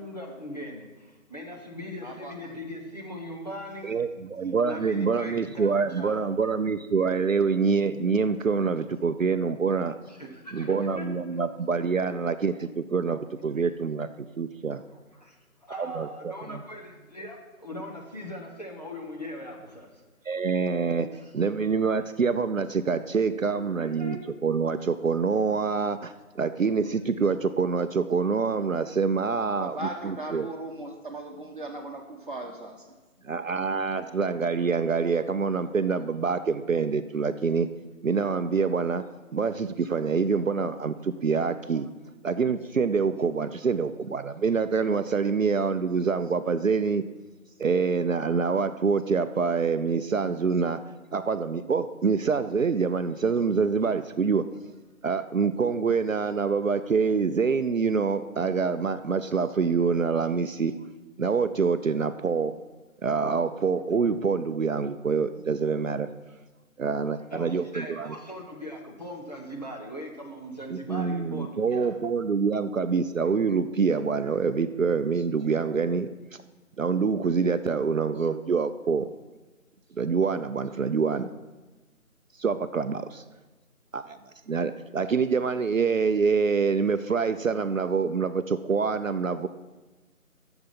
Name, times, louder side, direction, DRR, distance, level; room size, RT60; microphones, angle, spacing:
voice 1, 0.0-4.0 4.6-6.2 10.1-11.1 14.9-15.3 15.6-20.0 21.0-21.3 23.7-24.2 67.3-71.9, equal, 30° left, -1 dB, 0.9 m, -40 dB
voice 2, 2.0-2.3 29.6-33.3, right 2 dB, 35° right, 1 dB, 1.2 m, -38 dB
voice 3, 3.8-9.9 10.5-14.1 14.4-14.8 15.8-16.6 20.3-21.1 21.3-24.2 24.4-29.8 30.0-30.5 33.2-37.7 38.0-39.0 39.3-41.9 42.2-47.0 47.6-50.8 51.1-54.4 55.0-60.7 61.2-62.5 63.0-66.1 66.8-68.1 70.7-76.1 76.8-79.1 80.0-81.3 82.4-83.2 83.9-84.2 84.5-89.5, right 5 dB, 65° right, 11 dB, 0.5 m, -26 dB
8.1 x 6.8 x 7.4 m, 1.2 s
figure-of-eight pair, 160°, 43 cm